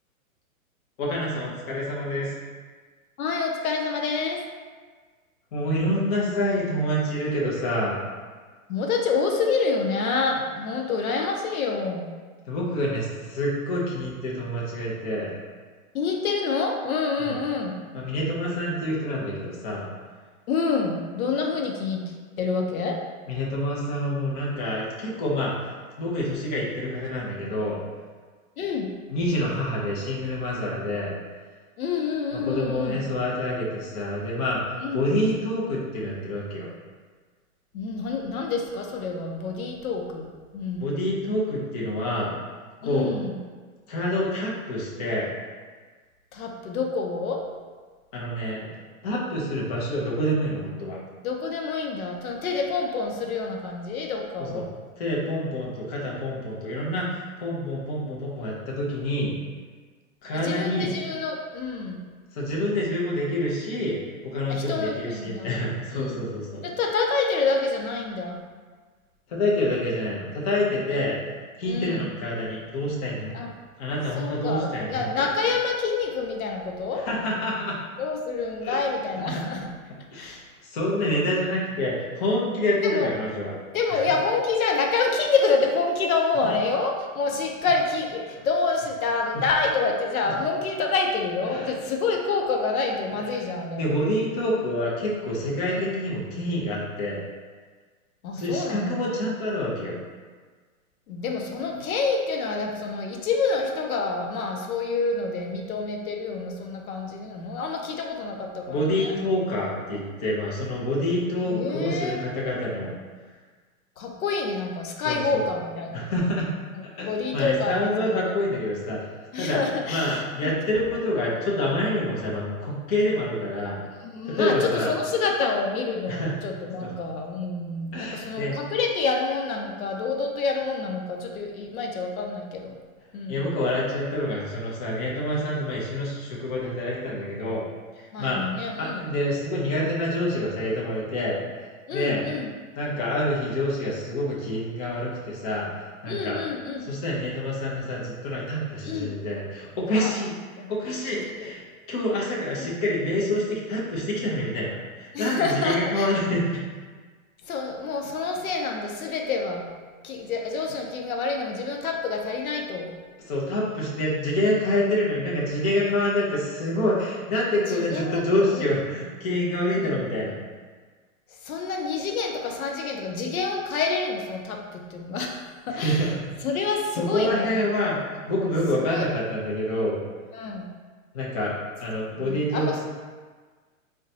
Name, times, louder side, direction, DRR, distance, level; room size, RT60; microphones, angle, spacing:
voice 1, 1.0-2.3 5.5-8.0 12.5-15.3 17.2-17.4 17.9-19.9 23.3-27.8 29.1-31.1 32.4-36.7 40.8-42.3 42.8-43.1 43.9-45.3 48.1-48.7 49.0-51.0 54.4-54.6 55.0-59.3 60.2-60.9 62.3-64.0 64.2-66.6 69.3-71.1 71.6-73.4 73.8-75.0 76.9-77.8 78.6-78.8 79.2-79.4 80.1-83.5 83.9-84.0 86.4-86.5 89.3-89.4 91.5-91.7 93.8-97.2 98.3-100.0 108.7-112.9 115.0-115.4 115.9-116.5 117.0-119.0 119.4-119.6 119.9-123.8 124.3-124.9 126.1-126.3 126.8-126.9 127.9-128.6 133.3-137.7 138.2-138.4 138.8-141.4 141.9-142.2 142.7-146.4 146.8-150.3 150.7-156.6 163.3-170.4 175.7-176.2 177.0-178.0 178.3-180.0 181.1-181.5 181.8-182.8, left 1 dB, 30° left, -5 dB, 0.5 m, -27 dB
voice 2, 3.2-4.4 8.7-12.0 15.9-17.8 20.5-22.0 22.4-23.0 28.6-28.9 31.8-33.0 34.8-35.0 37.7-40.9 42.8-43.4 46.3-47.4 51.2-54.7 60.3-62.0 64.5-65.5 65.9-66.3 66.6-68.4 70.9-71.0 71.7-72.1 73.3-73.5 74.2-77.1 78.0-79.7 80.2-80.4 82.8-83.1 83.7-93.8 95.7-95.9 98.2-99.2 101.1-109.1 111.5-112.2 114.0-116.1 117.0-117.9 119.3-120.5 124.0-132.7 133.1-133.4 138.1-139.0 141.9-142.5 146.1-146.9 148.8-149.1 149.9-150.1 150.6-150.7 151.1-151.5 152.6-152.7 155.1-156.1 157.5-159.6 160.0-162.9 167.7-168.2 168.5-168.7 169.7-170.0 171.4-176.1 176.4-177.5 178.8-179.1 180.3-180.7 182.2-182.8, left 4 dB, 80° left, 2 dB, 0.6 m, -27 dB
3.8 x 2.2 x 2.6 m, 1.5 s
hypercardioid pair, 150°, 42 cm